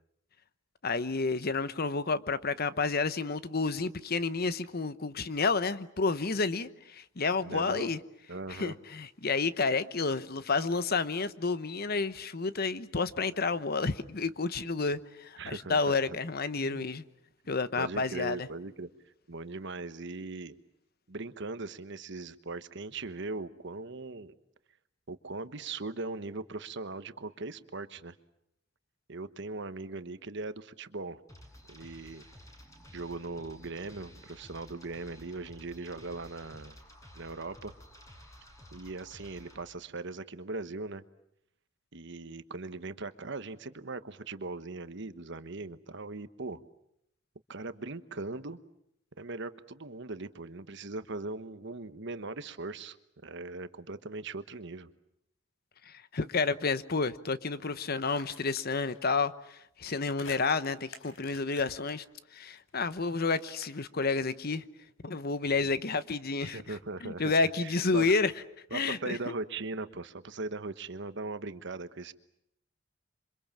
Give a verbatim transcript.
Aí, geralmente, quando eu vou com a- pra praia com a rapaziada, assim, monta um golzinho pequenininho, assim, com, com chinelo, né? Improvisa ali, leva a bola e... Legal. Aham. E aí, cara, é aquilo. Faz o lançamento, domina, chuta e torce pra entrar a bola e continua. Acho da hora, cara. Maneiro mesmo. Jogar com a Pode crer, rapaziada. pode crer. Bom demais. E brincando assim nesses esportes que a gente vê o quão, o quão absurdo é o nível profissional de qualquer esporte, né? Eu tenho um amigo ali que ele é do futebol. Ele jogou no Grêmio, profissional do Grêmio ali. Hoje em dia ele joga lá na, na Europa. E assim, ele passa as férias aqui no Brasil, né? E quando ele vem pra cá, a gente sempre marca um futebolzinho ali dos amigos e tal. E, pô, o cara brincando é melhor que todo mundo ali, pô. Ele não precisa fazer um, um menor esforço. É completamente outro nível. O cara pensa, pô, tô aqui no profissional, me estressando e tal, sendo remunerado, né? Tem que cumprir minhas obrigações. Ah, vou vou jogar aqui com esses meus colegas aqui. Eu vou humilhar eles aqui rapidinho. Jogar aqui de Só, zoeira. só pra sair da rotina, pô. Só pra sair da rotina, dar uma brincada com esse.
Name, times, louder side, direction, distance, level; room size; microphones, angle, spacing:
voice 1, 0.8-8.0 8.5-17.0 17.5-18.5 55.8-62.0 62.3-64.6 65.0-66.7 67.0-68.3 68.7-69.2, left 4 dB, 50° left, 1.0 m, -30 dB
voice 2, 7.4-7.9 8.3-8.8 15.4-16.0 16.6-16.9 17.8-18.9 19.3-20.5 21.1-24.3 25.1-28.2 29.1-31.2 31.7-32.2 32.9-36.8 37.1-37.7 38.7-41.0 41.9-46.6 47.5-48.6 49.2-53.0 53.2-54.9 65.5-65.7 66.4-67.3 67.6-68.1 68.7-72.1, right 3 dB, 65° right, 1.2 m, -39 dB
sound 1, 31.3-39.6, equal, 15° left, 7.1 m, -53 dB
sound 2, 58.0-59.0 59.9-63.0 63.2-64.5 64.8-66.5 66.7-66.8, left 4 dB, 80° left, 4.3 m, -52 dB
27.5 x 25.0 x 7.4 m
head